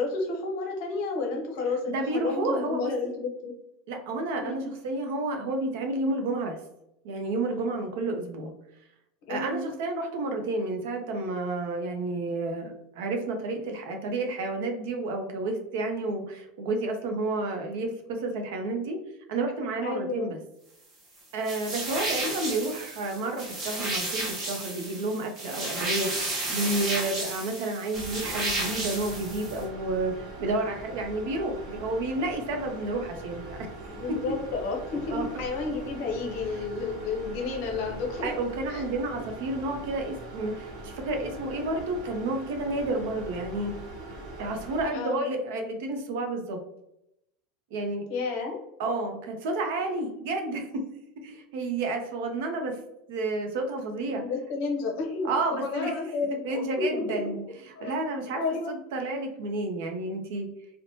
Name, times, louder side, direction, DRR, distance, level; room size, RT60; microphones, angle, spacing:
voice 1, 0.0-3.5 4.4-4.7 9.3-9.7 19.8-20.3 33.9-38.3 38.7-38.8 44.9-45.3 48.1-48.6 54.2-57.3 57.7-57.9 58.3-58.7, left 4 dB, 55° left, 1 dB, 0.7 m, -31 dB
voice 2, 1.9-2.9 3.9-6.6 7.0-8.5 9.3-19.0 19.3-20.4 21.3-26.1 26.5-33.6 34.1-34.2 35.1-35.3 36.5-36.6 38.2-43.7 44.4-46.6 47.7-48.0 48.8-50.8 51.2-52.8 53.1-54.2 55.2-55.9 56.4-57.4 57.8-58.4 58.7-60.5, right 2 dB, 65° right, 4 dB, 0.5 m, -30 dB
sound 1, 21.4-29.6, right 2 dB, 20° right, 0.6 m, -32 dB
Room Ambience Fan Off, 27.9-44.9, right 2 dB, 45° right, 1.0 m, -42 dB
2.9 x 2.1 x 2.7 m, 0.82 s
supercardioid pair, 175°, 0 cm